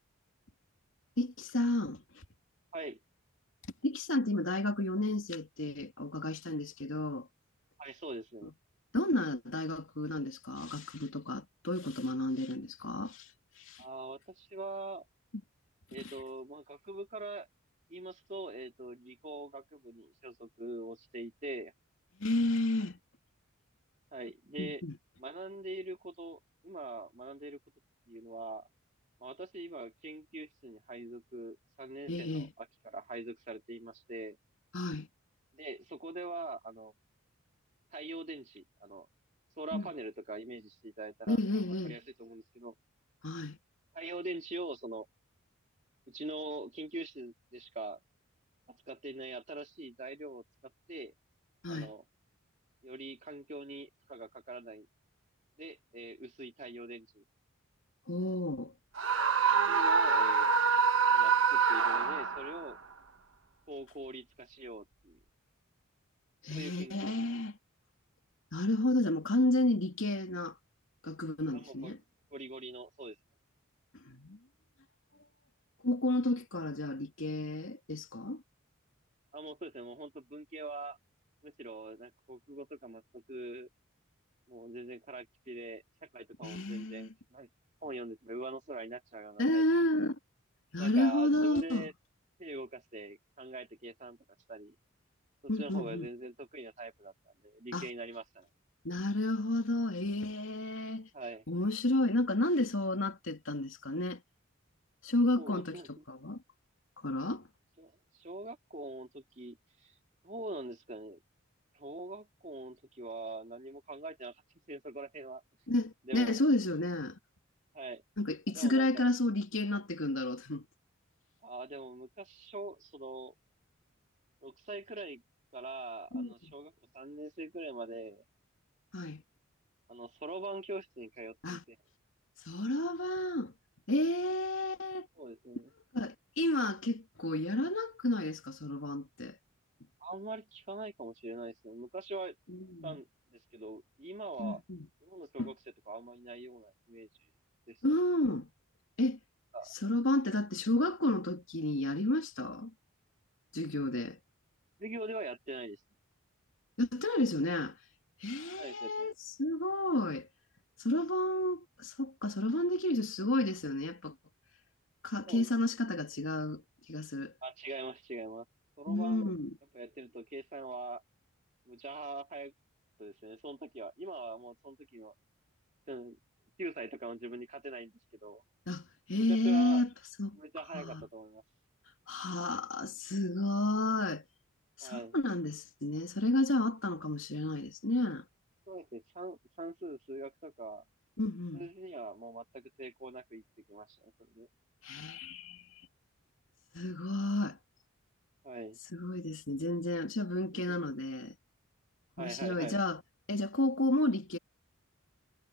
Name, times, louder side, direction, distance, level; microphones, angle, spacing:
voice 1, 1.2-2.2 3.8-7.3 8.4-8.5 8.9-13.3 13.6-13.8 16.0-16.1 22.2-23.0 24.6-25.0 32.1-32.5 34.7-35.1 39.7-39.9 41.3-42.0 43.2-43.6 51.6-51.9 58.1-58.7 66.4-67.5 68.5-70.6 71.0-72.0 73.9-74.4 75.8-78.4 86.4-87.1 89.4-90.2 90.7-91.9 95.5-96.1 97.7-97.9 98.8-101.1 101.5-104.2 105.0-106.4 107.0-107.4 115.7-117.2 118.2-120.7 126.1-126.5 128.9-129.2 131.4-131.6 132.4-133.5 133.9-135.1 135.9-139.4 142.5-143.0 144.4-144.9 145.4-145.5 147.8-148.5 149.0-149.2 149.7-152.7 153.5-154.2 156.8-157.8 158.2-159.1 159.4-160.3 160.8-164.2 165.0-166.6 166.9-167.3 168.9-169.6 178.7-179.9 180.2-180.4 180.7-181.1 182.1-184.2 184.8-188.2 191.2-191.7 194.8-195.6 196.7-197.6 198.9-201.3 202.2-203.0 203.3-204.4, left 1 dB, 70° left, 2.8 m, -32 dB
voice 2, 7.8-8.5 13.8-15.0 15.9-17.5 17.9-21.7 24.1-24.8 25.2-27.6 28.1-28.7 29.2-34.4 35.5-36.9 37.9-39.1 39.6-41.4 41.8-42.7 43.9-45.1 46.1-48.0 48.7-50.4 50.9-51.1 51.7-52.0 52.8-54.9 55.6-57.2 59.7-60.5 61.1-62.8 63.7-65.2 66.5-67.3 71.5-71.9 72.3-73.1 79.3-81.0 81.4-83.7 84.5-85.8 86.1-87.5 87.8-89.6 90.8-91.9 92.4-94.2 94.5-94.7 95.4-98.5 101.1-101.4 105.4-106.0 107.8-107.9 108.2-109.6 109.8-109.9 110.2-111.2 111.7-114.3 114.7-115.4 116.1-116.4 117.7-118.0 118.5-119.0 121.4-123.3 124.4-125.2 125.5-128.2 129.9-131.8 135.2-135.7 140.0-142.3 142.8-143.1 143.3-144.6 145.0-145.5 145.9-147.1 147.7-147.8 149.5-149.7 154.8-155.8 158.6-159.1 165.2-165.5 167.4-168.4 168.8-169.3 169.7-171.0 171.7-172.5 173.0-175.1 175.9-176.2 176.6-178.4 179.2-179.8 180.4-181.4 184.8-185.1 188.7-190.8 191.5-193.4 193.7-194.5 198.4-198.8 200.5-200.8 202.2-202.8, right 2 dB, 35° right, 2.6 m, -43 dB
Screaming, 59.0-62.6, right 5 dB, 70° right, 1.3 m, -26 dB
head